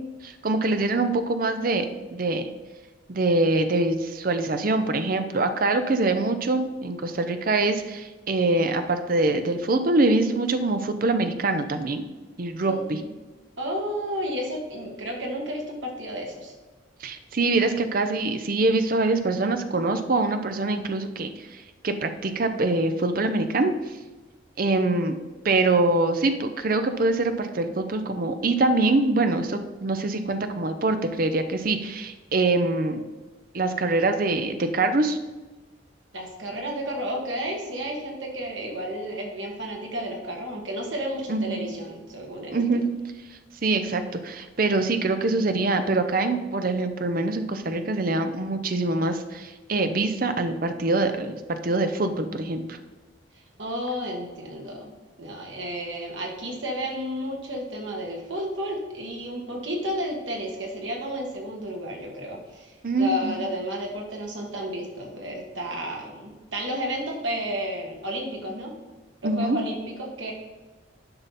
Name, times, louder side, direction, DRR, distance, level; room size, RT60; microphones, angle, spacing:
voice 1, 0.2-2.5 3.1-12.1 12.4-13.0 17.0-23.7 24.6-25.2 25.4-33.0 33.5-35.2 41.3-41.6 42.5-42.9 43.6-52.8 62.8-63.4 69.2-69.6, right 2 dB, 50° right, 8 dB, 0.6 m, -24 dB
voice 2, 12.7-13.1 13.6-16.5 36.1-42.6 53.6-68.7 69.2-70.3, equal, 80° right, 0 dB, 2.0 m, -32 dB
10.5 x 5.6 x 4.2 m, 1.2 s
head